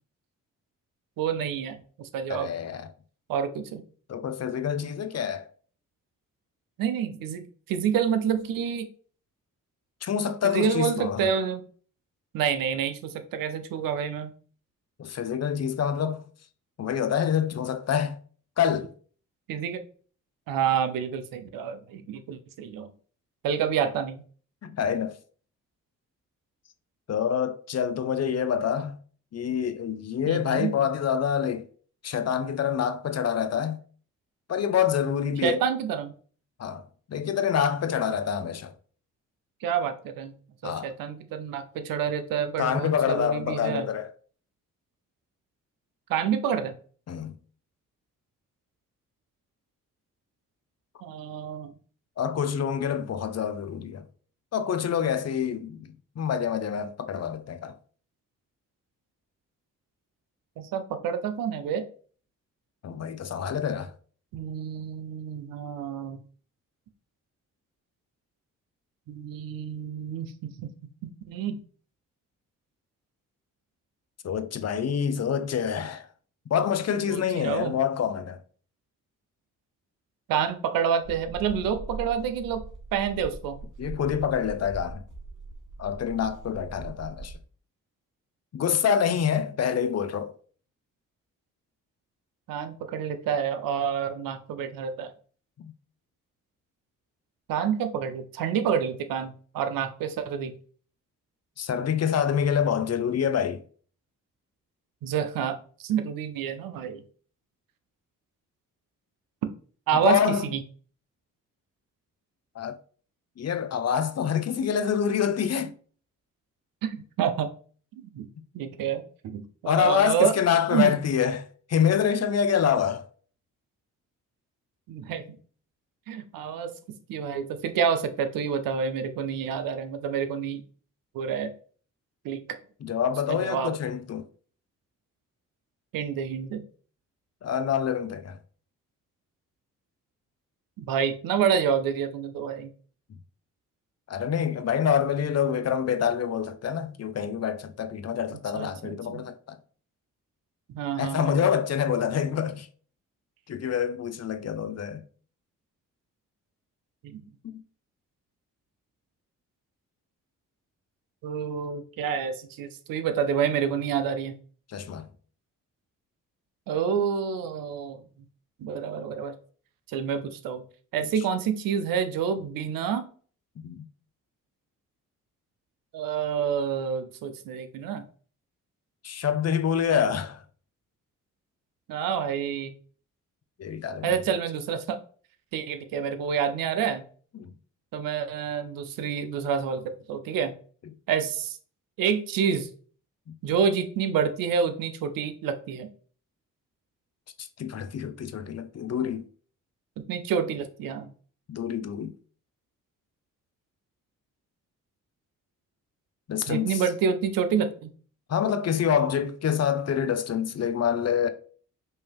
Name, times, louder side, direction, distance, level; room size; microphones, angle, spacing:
voice 1, 1.2-2.5 3.3-3.8 6.8-7.4 7.7-8.9 10.4-11.6 12.3-14.3 19.5-19.8 20.5-22.9 23.4-24.2 30.3-30.7 35.4-36.1 39.6-40.3 40.6-43.9 46.1-46.7 51.0-51.7 60.6-61.8 64.3-66.2 69.1-70.7 71.0-71.6 77.1-77.7 80.3-82.6 82.9-83.6 92.5-95.1 97.5-100.5 105.0-107.0 109.9-110.6 116.8-117.5 118.0-118.3 118.5-120.3 120.7-121.0 124.9-125.4 126.1-126.7 127.1-130.6 131.1-131.5 132.2-132.6 133.3-133.7 135.9-136.6 140.8-142.7 148.3-149.2 150.7-151.5 157.0-157.2 161.2-164.3 166.7-168.0 168.6-169.3 169.9-170.6 170.9-173.1 175.9-178.0 181.9-182.7 184.0-185.0 185.5-187.0 187.9-189.8 190.1-190.5 191.1-191.6 192.0-192.7 193.4-195.9 200.1-201.1 206.5-207.9, right 7 dB, 90° right, 0.6 m, -28 dB
voice 2, 2.3-2.9 4.1-5.5 10.0-11.3 15.0-16.2 16.8-18.2 18.6-18.9 24.6-25.2 27.1-29.0 29.3-31.7 32.0-33.8 34.5-35.6 36.6-36.8 37.1-38.7 40.6-40.9 42.6-44.1 47.1-47.3 52.2-54.1 54.5-55.9 56.2-57.8 62.8-63.9 74.2-76.1 76.5-78.4 83.8-85.0 85.8-87.3 88.5-90.3 95.6-95.7 101.6-103.6 110.0-110.5 112.6-112.8 113.4-115.7 119.6-123.1 132.8-134.2 137.4-138.4 144.1-149.6 151.0-152.7 153.5-155.0 157.4-157.6 164.7-165.1 171.0-171.1 173.6-173.8 179.0-180.4 183.6-184.1 197.4-199.2 201.5-202.1 206.3-206.8 208.3-211.3, left 8 dB, 50° left, 0.6 m, -26 dB
sound 1, 81.0-87.4, right 3 dB, 65° right, 1.4 m, -41 dB
5.3 x 2.8 x 3.4 m
cardioid pair, 55°, 33 cm